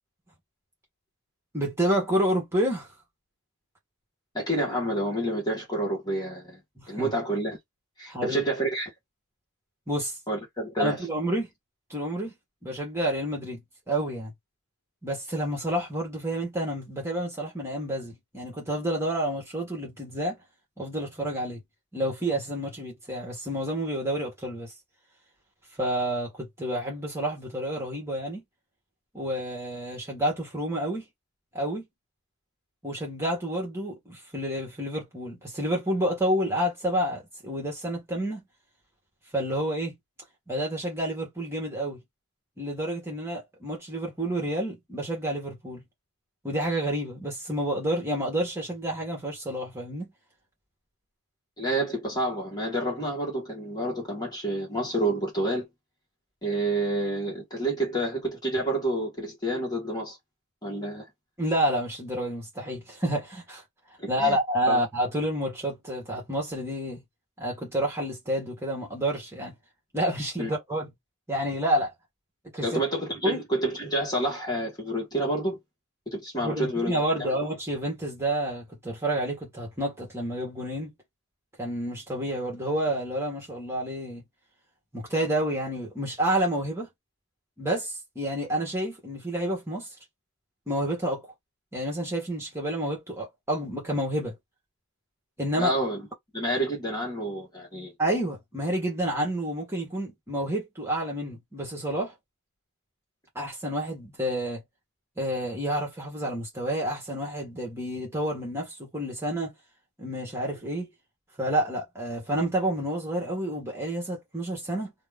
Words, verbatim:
بتتابع كرة أوروبية؟ اكيد يا محمد، هو مين اللي ما بيتابعش كره اوروبيه؟ المتعه كلها. انت حبيبي، بتشجع فريق إيه؟ بص. ولا انت أنا طول بتتابعش؟ عمري طول عمري بشجع ريال مدريد أوي يعني. بس لما صلاح برضو فاهم أنت، أنا بتابع من صلاح من أيام بازل يعني، كنت هفضل أدور على ماتشاته اللي بتتذاع وأفضل أتفرج عليه لو في أساسا ماتش بيتذاع، بس معظمه بيبقى دوري أبطال بس. فكنت بحب صلاح بطريقة رهيبة يعني، وشجعته في روما أوي أوي، وشجعته برضه في ال- في ليفربول. بس ليفربول بقى طول، قعد سبع، وده السنة الثامنة. فاللي هو ايه، بدأت اشجع ليفربول جامد قوي، لدرجة ان انا ماتش ليفربول وريال بشجع ليفربول. ودي حاجة غريبة، بس ما بقدر يعني ما اقدرش اشجع حاجة ما فيهاش صلاح، فاهمني؟ لا، هي بتبقى صعبه. ما جربناها برضو، كان برضو كان ماتش مصر والبرتغال. إيه، انت تلاقيك انت كنت بتشجع برضو كريستيانو ضد مصر ولا؟ لا لا، مش الدرجة دي، مستحيل. لا لا، أنا اه. على طول الماتشات بتاعت مصر دي أنا كنت اروح على الاستاد وكده، ما اقدرش يعني. لا، مش مم. للدرجة دي يعني. لا لا، طب كريستيانو انت كنت بتشجع قوي. كنت بتشجع صلاح في فيورنتينا برضو؟ كنت بتسمع ماتشات فيورنتينا فيورنتينا برضه، اه، كمان؟ ماتش يوفنتوس ده كنت بتفرج عليه، كنت هتنطط لما جاب جونين. كان مش طبيعي برضه، هو الولد ما شاء الله عليه، مجتهد أوي يعني، مش أعلى موهبة. بس يعني أنا شايف إن في لعيبة في مصر موهبتها أقوى. يعني مثلا شايف إن شيكابالا موهبته أكبر كموهبة، لا، إنما هو ده مهاري جدا عنه يعني. أيوه مهاري جدا عنه، وممكن يكون موهبته أعلى منه. بس صلاح أحسن واحد، آه، آه، يعرف يحافظ على مستواه، أحسن واحد بيطور من نفسه كل سنة، مش عارف إيه. فلا لا، آه، فأنا متابعه من وهو صغير قوي، وبقالي مثلا اتناشر سنة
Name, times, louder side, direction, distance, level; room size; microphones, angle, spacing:
voice 1, 1.5-2.9 6.8-7.1 8.1-8.4 9.9-10.2 10.8-11.5 11.9-12.3 12.6-13.6 13.9-14.3 15.0-20.4 20.8-21.6 21.9-24.7 25.8-28.4 29.1-31.0 31.5-31.8 32.8-38.4 39.3-39.9 40.5-42.0 42.6-45.8 46.4-50.1 61.4-63.6 64.1-67.0 67.4-69.5 69.9-70.9 71.3-71.9 72.5-72.8 73.2-73.4 76.4-80.9 81.6-84.2 84.9-86.9 87.6-89.9 90.7-91.3 91.7-94.3 95.4-95.7 98.0-102.1 103.3-104.6 105.2-109.5 110.0-110.9 111.4-114.9, right 1 dB, 10° right, 1.4 m, -29 dB
voice 2, 4.3-6.6 6.9-7.6 8.0-8.9 10.3-11.0 51.6-55.6 56.4-60.2 60.6-61.0 64.0-64.4 64.7-64.8 70.4-70.5 72.6-75.6 76.1-77.3 95.6-96.1 96.3-97.9, right 1 dB, 20° left, 1.5 m, -29 dB
3.0 x 2.3 x 3.5 m
head